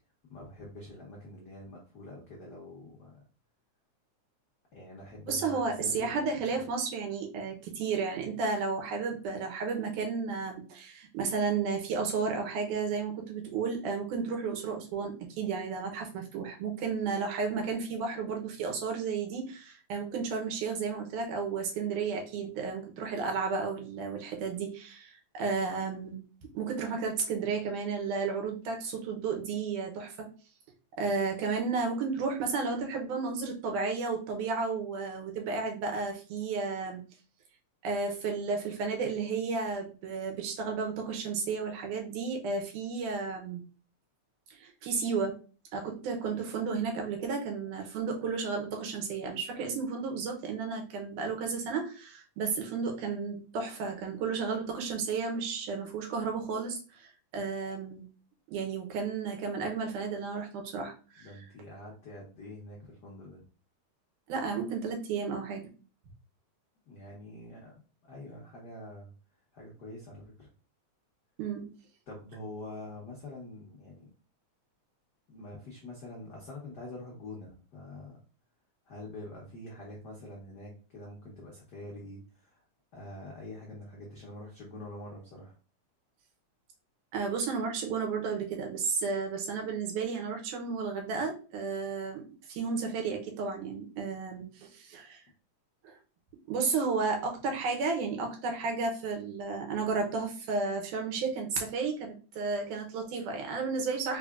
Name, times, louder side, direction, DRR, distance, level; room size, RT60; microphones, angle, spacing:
voice 1, 0.3-3.2 4.7-6.6 61.2-63.4 66.9-67.7 68.1-69.1 69.5-70.5 72.1-74.1 75.3-78.2 78.9-82.6 82.9-85.5, left 1 dB, 80° left, -3 dB, 0.9 m, -45 dB
voice 2, 5.3-26.2 26.5-30.3 31.0-37.0 37.8-43.6 44.5-45.3 45.7-58.1 58.5-61.3 64.3-65.7 71.4-71.7 87.1-95.2 95.8-95.9 96.5-104.2, right 5 dB, 90° right, 2 dB, 2.4 m, -33 dB
4.7 x 3.7 x 2.4 m, 0.37 s
omnidirectional pair, 3.4 m